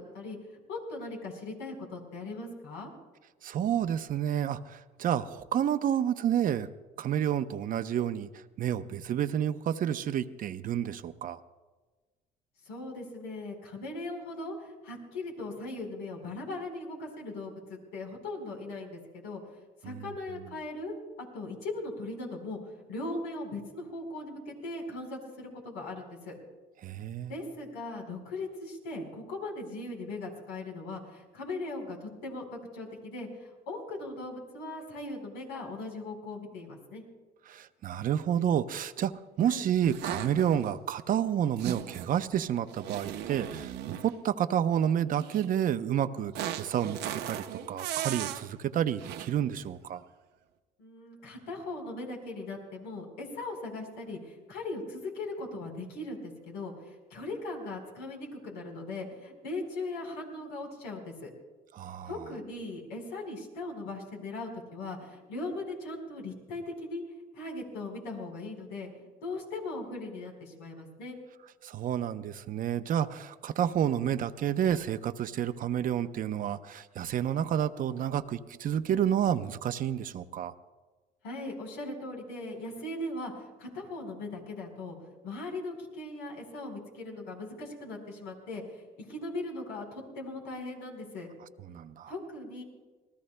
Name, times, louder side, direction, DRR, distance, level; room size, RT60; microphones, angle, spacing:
voice 1, 0.0-2.9 12.6-19.4 19.8-22.6 22.9-26.4 27.3-37.0 39.4-39.6 50.8-61.3 62.0-67.0 67.3-68.9 69.2-71.2 81.2-85.0 85.2-91.3 92.1-92.6, left 2 dB, 90° left, 0 dB, 4.4 m, -39 dB
voice 2, 3.4-6.7 7.0-11.4 19.8-20.1 26.8-27.3 37.5-39.1 39.4-50.0 61.7-62.1 71.6-80.5 91.7-92.1, right 9 dB, 55° right, 11 dB, 0.7 m, -30 dB
sound 1, 39.9-40.7 41.6-42.1 42.7-44.1 45.2-45.5 46.3-48.4 49.0-49.4, right 11 dB, 80° right, 0.9 m, -37 dB
27.0 x 19.5 x 2.2 m, 1.3 s
cardioid pair, 110°, 17 cm